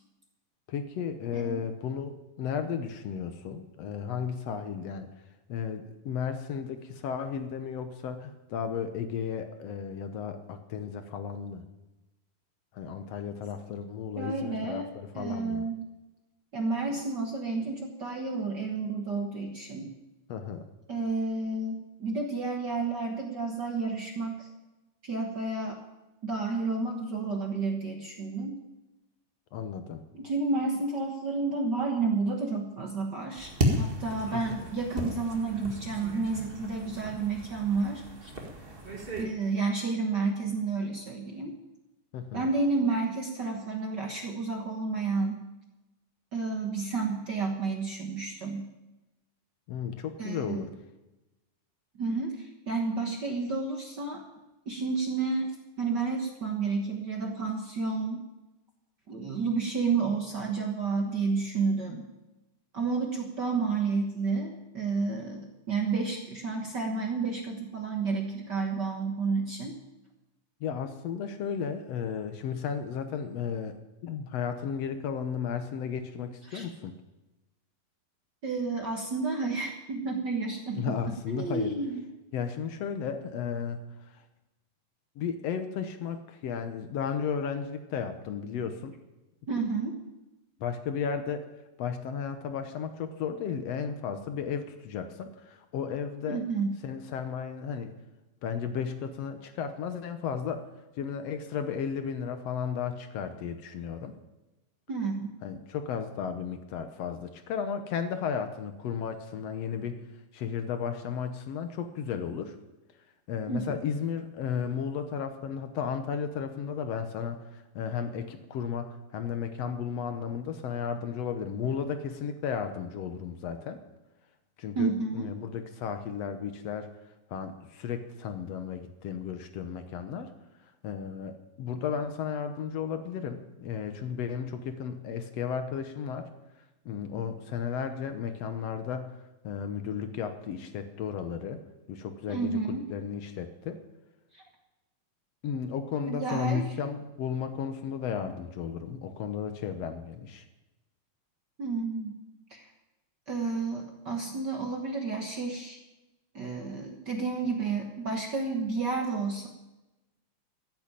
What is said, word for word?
Peki e, bunu nerede düşünüyorsun? E, hangi sahil yani? E, Mersin'deki sahilde mi yoksa daha böyle Ege'ye e, ya da Akdeniz'e falan mı? Hani Antalya tarafları, Muğla, İzmir Şöyle, tarafları e, falan mı? ya Mersin olsa benim için çok daha iyi olur evim burada olduğu için. Hı hı. E, Bir de diğer yerlerde biraz daha yarışmak, piyasaya dahil olmak zor olabilir diye düşündüm. Anladım. Çünkü Mersin taraflarında var yine burada da çok fazla var. Hatta ben yakın bir zamanda gideceğim. Mezitli'de güzel bir mekan var. Ee, yani şehrin merkezinde öyle söyleyeyim. Hı hı. Ben de yine merkez taraflarına böyle aşırı uzak olmayan e, bir semtte yapmayı düşünmüştüm. Hmm, çok güzel olur. Ee, hı hı. Yani başka ilde olursa işin içine hani ben ev tutmam gerekebilir ya da pansiyonlu bir şey mi olsa acaba diye düşündüm. Ama o da çok daha maliyetli. Ee, yani beş, şu anki sermayenin beş katı falan gerekir galiba onun, onun için. Ya aslında şöyle, e, şimdi sen zaten e, hayatının geri kalanını Mersin'de geçirmek istiyor musun? Ee, aslında hayır. Hayır. Aslında hayır. Ya şimdi şöyle, e, bir ev taşımak yani daha önce öğrencilik de yaptım biliyorsun. Hı hı. Başka bir yerde baştan hayata başlamak çok zor değil. En fazla bir ev tutacaksın. O Hı evde hı. senin sermayenin hani bence beş katını çıkartmaz. En fazla cebinden ekstra bir elli bin lira falan daha çıkar diye düşünüyorum. Hı. Hani çok az daha bir miktar fazla çıkar ama kendi hayatını kurma açısından yeni bir şehirde başlama açısından çok güzel olur. Ee, Hı. Mesela İzmir, e, Muğla taraflarında hatta Antalya tarafında da ben sana e, hem ekip kurma hem de mekan bulma anlamında sana yardımcı olabilirim. Muğla'da kesinlikle yardımcı olurum zaten. Hı Çünkü hı. e, buradaki sahiller, beachler falan sürekli tanıdığım ve gittiğim, görüştüğüm mekanlar. E, Burada ben sana yardımcı olabilirim. E, çünkü benim çok yakın eski ev arkadaşım var. Hmm, O senelerce mekanlarda e, müdürlük yaptı, işletti oraları. Çok Hı güzel gece hı. kulüplerini işletti. Hmm, O konuda Ya sana her müzisyen bulma konusunda da yardımcı olurum. O konuda da çevrem geniş. Hı. Ee, aslında olabilir ya şey e, dediğim gibi başka bir, bir yer de olsa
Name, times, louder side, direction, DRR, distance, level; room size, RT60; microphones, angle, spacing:
voice 1, 0.7-5.1 5.5-11.6 12.7-15.6 20.3-20.7 29.5-30.0 34.3-34.7 42.1-42.5 49.7-50.7 70.6-76.9 80.7-81.8 82.3-84.2 85.2-88.9 90.6-91.5 91.8-96.4 96.8-97.9 98.4-100.7 101.0-104.2 105.4-110.0 110.3-112.6 113.3-123.8 124.6-130.3 130.8-136.3 136.8-139.1 139.4-141.6 141.9-143.8 145.4-150.4, left 7 dB, 70° left, 9 dB, 1.5 m, -34 dB
voice 2, 1.3-1.6 14.2-14.9 15.1-15.9 16.5-19.9 20.9-24.5 25.0-25.8 26.2-28.6 30.1-33.5 33.8-38.3 39.2-41.5 42.3-45.4 46.3-48.7 50.2-50.6 52.0-54.2 54.7-58.2 59.1-62.0 62.7-69.7 76.5-76.7 78.4-80.8 81.3-82.0 89.5-90.0 96.3-96.7 104.9-105.3 113.5-113.6 124.7-125.3 142.3-142.8 144.3-144.4 146.0-146.6 151.6-152.1 152.5-152.6 153.3-155.8 156.3-159.5, right 4 dB, 70° right, 2 dB, 1.0 m, -31 dB
sound 1, 33.3-39.3, equal, 35° right, 0.9 m, -34 dB
14.5 x 8.5 x 9.0 m, 1.0 s
omnidirectional pair, 4.1 m